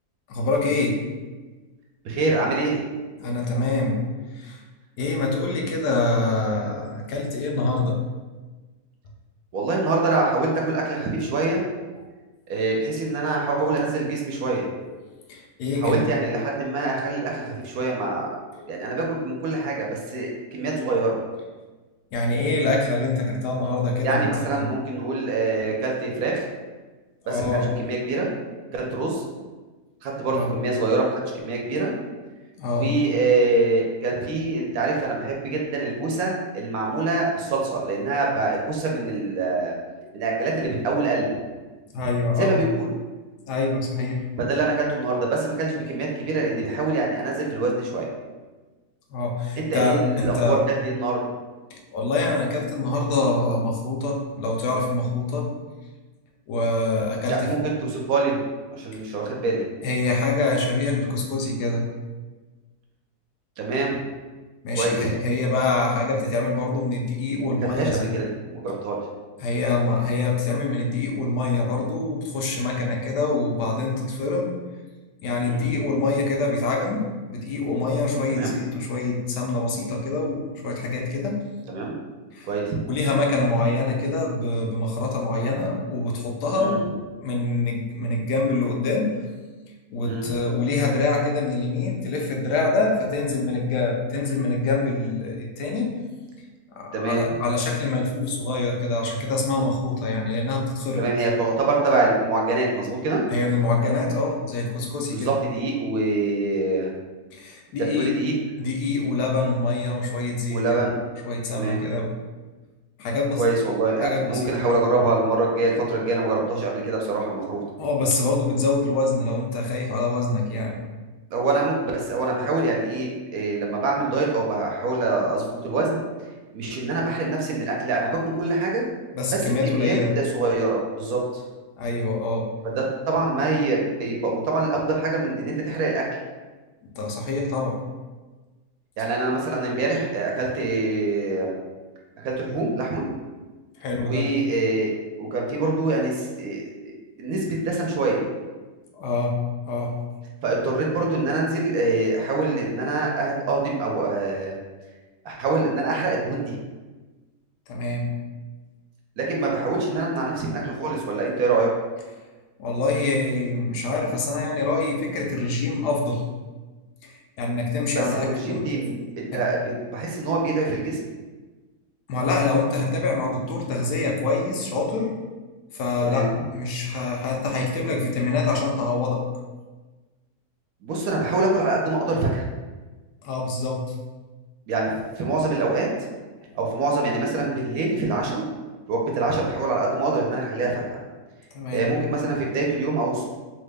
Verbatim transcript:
اخبارك ايه؟ بخير، عامل ايه؟ انا تمام. ايه ما تقولي كده؟ اكلت ايه النهارده؟ والله النهارده انا حاولت اكل اكل خفيف شويه. آه، بحيث ان انا احاول انزل جسمي شويه. ايه حاولت كان؟ يعني لحد ما اخلي الاكل خفيف شويه مع. يعني انا باكل من كل حاجه بس كميات صغيره. يعني ايه الاكله اللي انت اكلتها النهارده كده يعني مثلا مثلا؟ ممكن نقول آه، كلت فراخ بس ما كانش اه. بكميه كبيره. كلت رز، خدت برضو اه. كميه صغيره، ما خدتش كميه كبيره. اه. وكان في، انت عارف انا بحب جدا الكوسه المعموله بالصلصه، لانها بقى الكوسه من ال من الاكلات اللي بتقوي القلب ايوه. زي ما اه. بيقولوا. ايوه صحيح. فده اللي انا اكلته النهارده، بس ما كانش بكميات كبيره لاني بحاول يعني انزل في الوزن شويه. اه. انت ايه انت الاخبار؟ انت اكلت ايه النهارده؟ والله انا اكلت النهارده مخروطه، لو تعرف المخروطه. لا، واكلت ف... ممكن توصفها لي عشان مش واخد بالي. هي حاجه شبيهه بالكسكسي كده. تمام. ماشي. ه- كويس. هي بقى حاجه بتتعمل برضو من الدقيق ما والميه. اكلتهاش قبل كده دي، ما جربتهاش. هي ما هي بتتعمل من الدقيق والمية برضو، وبتخش مكنة كده وبعدين تتفرم. يعني امم. الدقيق والمية كده بيتعجنوا بدقيق ومية وشوية تمام. زيت وشوية سمنة بسيطة كده وشوية حاجات كده. تمام. كويس. وليها مكنة معينة كده ب- بمخرطة معينة وبتحطها امم. من الج- من الجنب اللي قدام. امم. وت... وليها دراع كده من اليمين، تلف الدراع ده فتنزل من الج... تنزل من الجنب ال- التاني، تمام. على على شكل ملفوف صغير كده، عشان كده اسمها مخروطة يعني لأنها تمام، بتتخرط. هي تعتبر تبع المعجنات، مظبوط كده؟ هي من المعجنات، اه، زي الكسكسي كده. بالظبط، دقيق و انت بتقولي دقيق. دقيق دقيق ولبن ومية وشوية زيت كده ولبن. وشوية سمنة تمام. كده. حاجات بس. كويس والله، حاجات ممكن بسيطة احاول كده. اجربها المره الجايه، الفتره الجايه. انا ما جربتهاش قبل كده بصراحه المخروط. اه بس برضه بتزود الوزن لو انت خايف على وزنك يعني. هو انا ممكن، بس هو انا بحاول يعني ايه, إيه لما بعمل دايت او بحاول اظبط الوزن، مش ان انا بحرم نفسي من الاكل، لا انا باكل كل حاجه بس بس بكميات بكميات قليلة. صغيره بالظبط. ايوه. اه. فده طبعا ما ي... يبقى، وطبعا الافضل حاجه من ان انت تحرق الاكل. ده صحيح طبعا. يعني انا مثلا امبارح اكلت إيه، اكلت لحوم لحمه حلو و... ده. إيه، وكان في برضو يعني س- إيه، نسبه دسم شويه. اه. اه. فاضطريت برضو ان انا انزل، إيه، احاول ان انا أهد- اهضم او آه، احاول ان انا احرق الدهون دي. تمام. لكن ما بحاولش ان انا امنع نفسي من اكل خالص، ولا انت ايه رايك؟ والله مش عارف، بس انا يعني رأيي فكرة الرجيم افضل. يعني انك تمشي بس على الرجيم اكل. دي انت بت- بحس ان هو بيضعف الجسم. ما لا، لو انت هتتابع مع دكتور تغذية كويس شاطر فلا، تمام. مش ه... حتى هيكتب لك فيتامينات عشان تعوضك. بص، انا بحاول اكل على قد ما اقدر فاكهه. اه بالظبط. يعني في معظم الاوقات، او في معظم يعني مثلا بالليل في العشاء، في وجبه العشاء بحاول على قد ما اقدر ان انا اخليها فاكهه. آه، تمام. ممكن مثلا في بدايه اليوم عوز،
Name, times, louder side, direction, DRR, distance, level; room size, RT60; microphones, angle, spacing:
voice 1, 0.3-1.0 3.2-4.0 4.3-4.6 5.0-8.0 15.3-16.1 18.6-18.7 22.1-24.3 24.6-24.7 27.2-27.7 30.3-30.5 32.6-32.9 41.9-42.6 43.5-44.3 49.1-50.6 51.7-55.5 56.5-57.5 58.9-59.0 59.8-61.9 64.6-68.1 69.4-74.6 75.2-81.4 82.3-82.5 82.9-86.8 87.2-89.2 89.9-96.0 96.7-101.0 103.3-105.3 107.3-108.1 108.6-110.9 111.2-112.1 113.0-113.4 114.0-114.8 117.8-120.8 129.1-130.2 131.8-132.5 137.0-137.8 143.8-144.3 149.0-149.4 149.7-149.9 157.7-158.1 162.6-166.2 167.0-169.0 169.3-169.4 172.1-175.2 175.7-179.2 183.2-183.9 191.5-191.9, left 3 dB, 85° left, 0 dB, 1.2 m, -25 dB
voice 2, 2.0-2.8 9.5-11.6 12.5-14.7 15.8-18.3 18.7-21.2 24.0-26.5 27.3-28.3 28.7-29.2 30.0-31.1 31.3-31.9 32.8-39.7 40.1-41.3 42.4-42.9 44.4-48.1 49.6-51.2 57.3-58.4 58.7-59.7 63.6-64.0 64.8-65.1 67.6-68.3 68.6-69.0 75.4-75.6 78.3-78.6 81.7-82.0 82.5-82.8 86.5-86.8 90.1-90.3 96.9-97.3 101.0-103.3 105.1-106.9 107.8-108.3 110.5-111.0 111.5-111.9 113.4-117.6 121.3-126.0 126.5-128.9 129.3-131.4 132.6-136.0 139.0-141.5 142.2-143.1 144.0-144.9 145.2-146.9 147.2-148.2 150.4-154.6 155.2-156.6 159.2-161.7 167.9-171.0 176.0-176.3 180.8-182.5 184.7-185.9 186.5-188.4 188.9-191.0 191.7-193.3, right 3 dB, 70° right, -1 dB, 1.0 m, -25 dB
3.1 x 2.1 x 3.3 m, 1.3 s
omnidirectional pair, 1.7 m